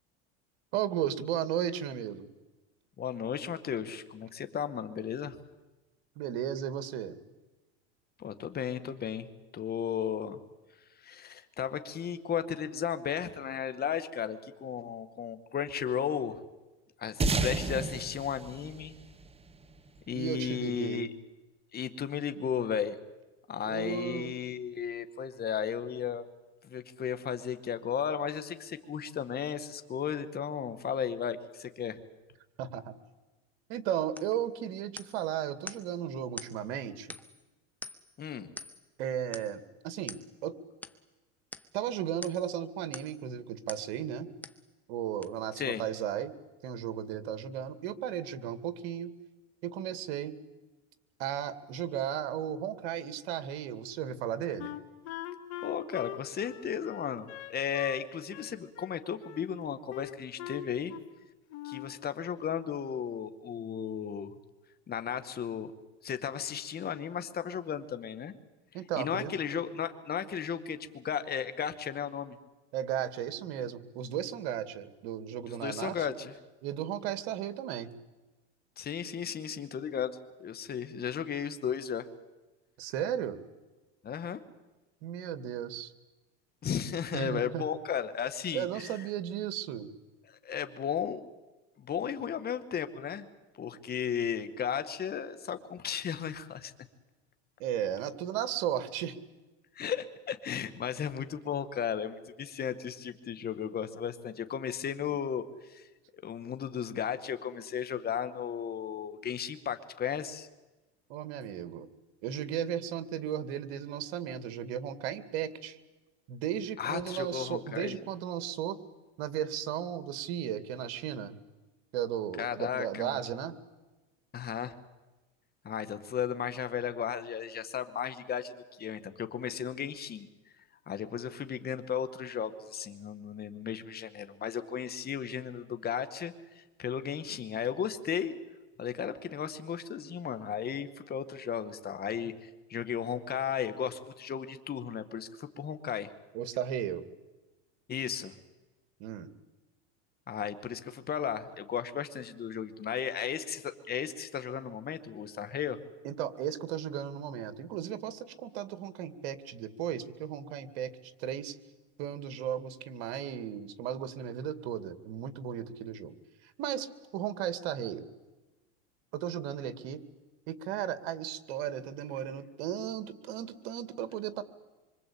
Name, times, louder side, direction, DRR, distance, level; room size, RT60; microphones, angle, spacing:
voice 1, 0.7-2.3 6.2-7.2 20.1-21.1 23.6-24.3 32.6-32.9 33.7-37.1 39.0-40.6 41.7-44.3 44.9-46.3 46.6-49.1 49.6-50.4 51.2-54.7 68.7-69.3 72.7-75.9 76.6-77.9 82.8-83.4 85.0-85.9 87.1-87.6 88.5-89.9 97.6-99.2 111.1-111.9 112.2-115.8 116.3-118.8 119.2-121.4 121.9-123.5 146.3-147.0 149.0-149.3 156.0-161.6 162.0-166.1 166.4-166.9 167.1-168.1 169.1-170.0 170.5-174.4, right 10 dB, 70° right, 13 dB, 2.5 m, -35 dB
voice 2, 3.0-5.4 8.2-9.3 9.5-10.4 11.0-16.4 17.0-19.0 20.1-21.1 21.7-23.0 23.5-26.3 26.6-32.0 38.2-38.5 45.6-45.8 55.6-60.9 61.6-64.3 64.9-65.7 66.0-68.3 69.0-72.4 75.5-76.3 78.8-82.1 84.0-84.4 86.6-89.0 90.3-91.2 91.8-93.3 93.5-96.7 99.7-105.9 106.2-110.5 116.8-117.9 122.4-123.2 124.3-124.7 125.6-130.3 130.9-138.3 138.8-146.1 147.9-148.3 150.3-155.8, left 8 dB, 25° left, 10 dB, 2.1 m, -35 dB
sound 1, 17.2-20.0, right 3 dB, 15° right, 1.6 m, -32 dB
sound 2, 34.1-34.4 35.0-35.2 35.7-35.9 36.4-36.6 37.1-37.4 37.8-38.2 38.6-38.9 39.3-39.6 40.1-40.3 40.8-41.0 41.5-41.7 42.2-42.5 42.9-43.2 43.7-43.9 44.4-44.6 45.2-45.3, left 2 dB, 5° left, 1.1 m, -44 dB
Wind instrument woodwind instrument, 54.6-58.1 58.3-59.5 59.9-61.2 61.5-62.0, left 13 dB, 70° left, 2.5 m, -42 dB
25.5 x 25.0 x 8.8 m, 1.1 s
supercardioid pair, 125°, 34 cm